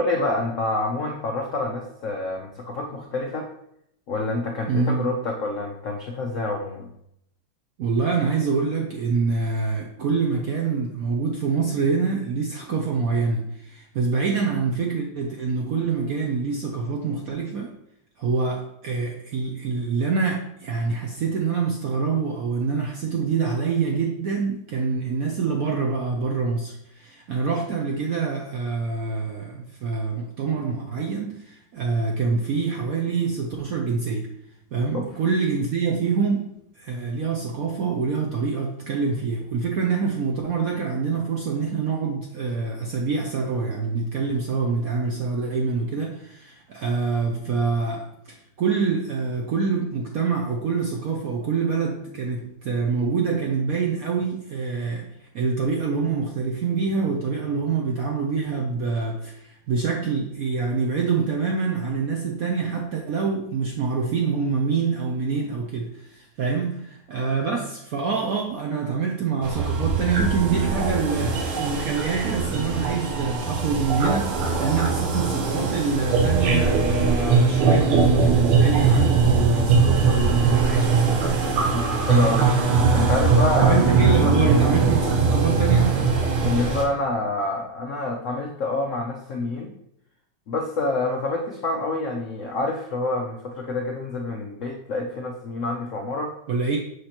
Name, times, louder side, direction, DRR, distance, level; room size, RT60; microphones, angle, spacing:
voice 1, 0.0-3.5 4.1-6.9 34.9-35.1 81.7-82.5 82.9-84.4 86.4-89.7 90.5-96.3, left 2 dB, 90° left, 1 dB, 0.6 m, -27 dB
voice 2, 4.7-5.1 7.8-17.7 18.2-34.3 34.7-36.5 36.8-81.5 83.6-86.1 96.5-96.8, right 5 dB, 70° right, 0 dB, 0.8 m, -25 dB
sound 1, 69.4-86.8, right 4 dB, 85° right, 1.8 m, -21 dB
6.5 x 5.7 x 2.9 m, 0.75 s
omnidirectional pair, 2.3 m